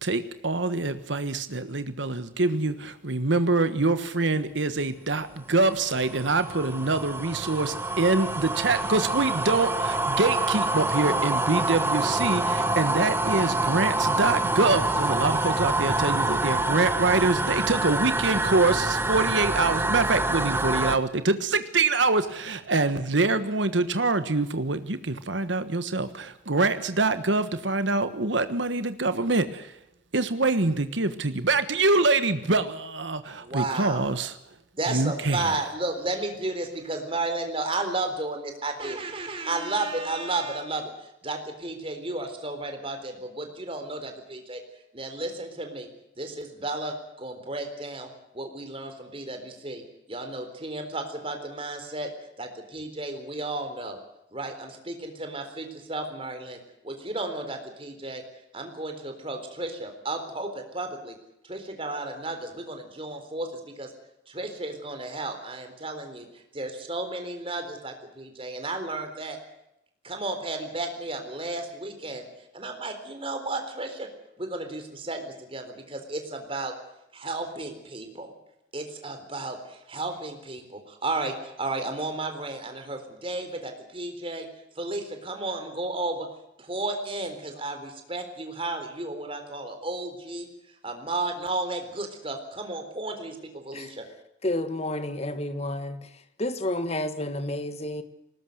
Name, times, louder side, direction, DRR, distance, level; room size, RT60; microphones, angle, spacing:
voice 1, 0.0-29.7 30.1-34.3 34.9-35.5, right 3 dB, 75° right, 11 dB, 1.4 m, -25 dB
sound 1, 5.4-21.0, right 2 dB, 10° right, 1.0 m, -26 dB
voice 2, 33.4-34.1 34.7-40.9 41.2-44.6 44.9-45.9 46.2-48.1 48.3-52.1 52.4-54.0 54.3-56.6 56.8-58.2 58.5-61.2 61.4-63.9 64.3-69.4 70.0-72.2 72.5-74.1 74.4-76.7 77.1-78.3 78.7-84.5 84.8-86.3 86.6-90.5 90.8-94.1, right 2 dB, 30° right, 6 dB, 3.9 m, -33 dB
voice 3, 94.4-98.0, left 1 dB, 35° left, 11 dB, 1.6 m, -30 dB
21.0 x 19.0 x 7.9 m, 0.83 s
head